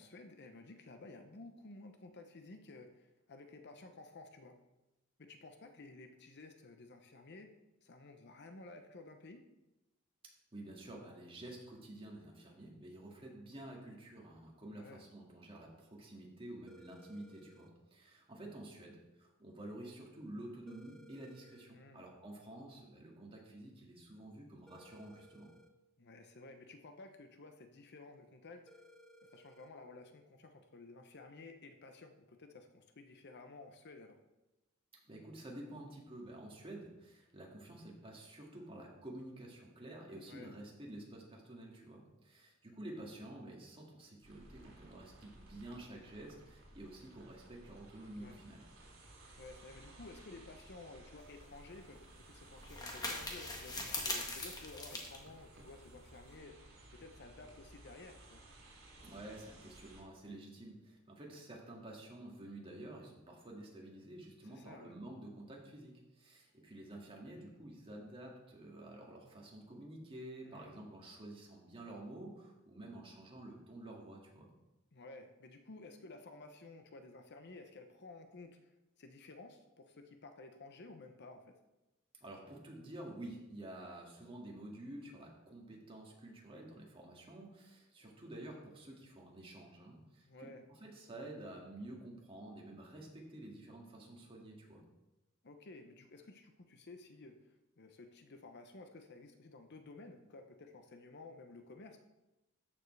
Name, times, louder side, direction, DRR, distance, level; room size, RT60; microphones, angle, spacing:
voice 1, 0.0-4.6 5.2-7.6 7.8-9.5 14.7-15.0 21.7-22.1 26.0-28.7 29.3-34.2 40.2-40.7 48.2-48.4 49.4-58.4 64.4-65.0 70.4-70.8 74.9-78.7 79.0-81.6 90.3-90.6 95.4-97.4 97.8-102.0, left 3 dB, 55° left, 6 dB, 0.8 m, -54 dB
voice 2, 10.5-25.5 35.1-48.6 59.0-74.5 82.2-90.5 90.8-94.8, right 1 dB, 25° right, -2 dB, 2.1 m, -50 dB
sound 1, 16.7-17.7 20.7-21.7 24.7-25.7 28.7-29.7, equal, ahead, 0.7 m, -61 dB
sound 2, 44.2-60.0, right 1 dB, 75° right, 3.8 m, -58 dB
sound 3, 51.2-56.4, left 2 dB, 20° left, 1.4 m, -43 dB
13.5 x 7.1 x 3.3 m, 1.0 s
head